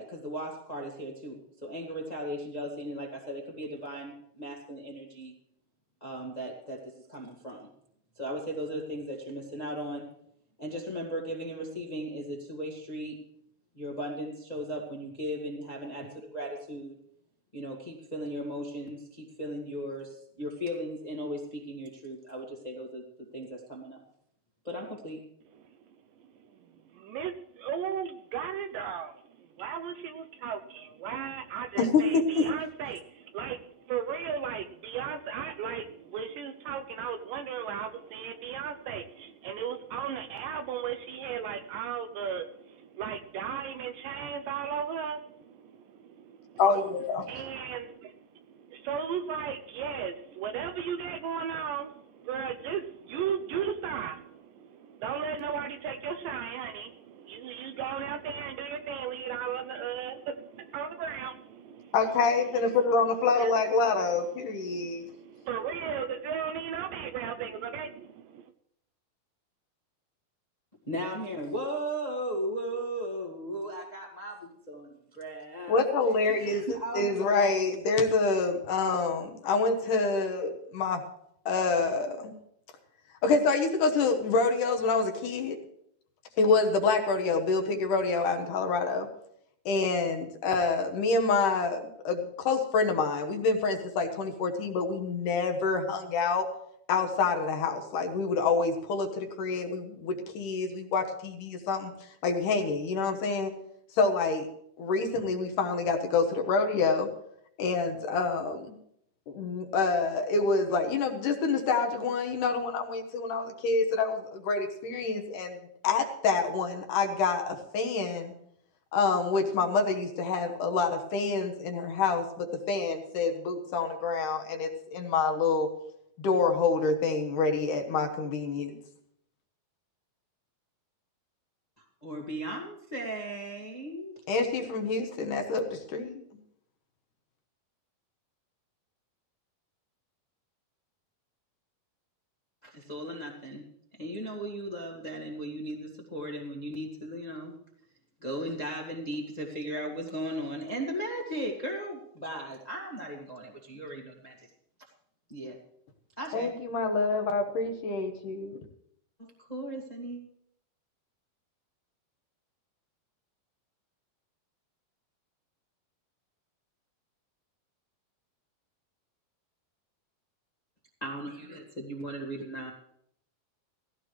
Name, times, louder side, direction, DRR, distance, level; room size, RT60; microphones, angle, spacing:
voice 1, 0.0-5.3 6.0-7.7 8.2-10.1 10.6-13.2 13.7-17.0 17.5-24.0 24.6-25.2 70.9-75.9 76.4-77.5 131.8-134.2 142.6-143.7 144.0-147.6 148.2-154.3 155.3-155.6 156.2-156.5 159.2-160.2 171.0-172.7, equal, 25° left, -1 dB, 0.8 m, -37 dB
voice 2, 26.3-46.6 47.2-62.0 63.4-63.5 64.7-68.5, right 7 dB, 80° right, 8 dB, 2.2 m, -36 dB
voice 3, 31.8-32.5 46.6-47.3 61.9-65.0 75.7-81.0 81.5-82.3 83.2-85.6 86.4-89.1 89.7-96.5 96.9-101.9 102.2-103.5 104.0-104.5 104.8-107.1 107.6-108.8 109.3-115.6 115.8-118.3 118.9-125.7 126.2-128.8 134.3-136.2 156.3-158.6, left 4 dB, 65° left, 4 dB, 2.6 m, -27 dB
17.5 x 16.0 x 3.2 m, 0.71 s
omnidirectional pair, 4.2 m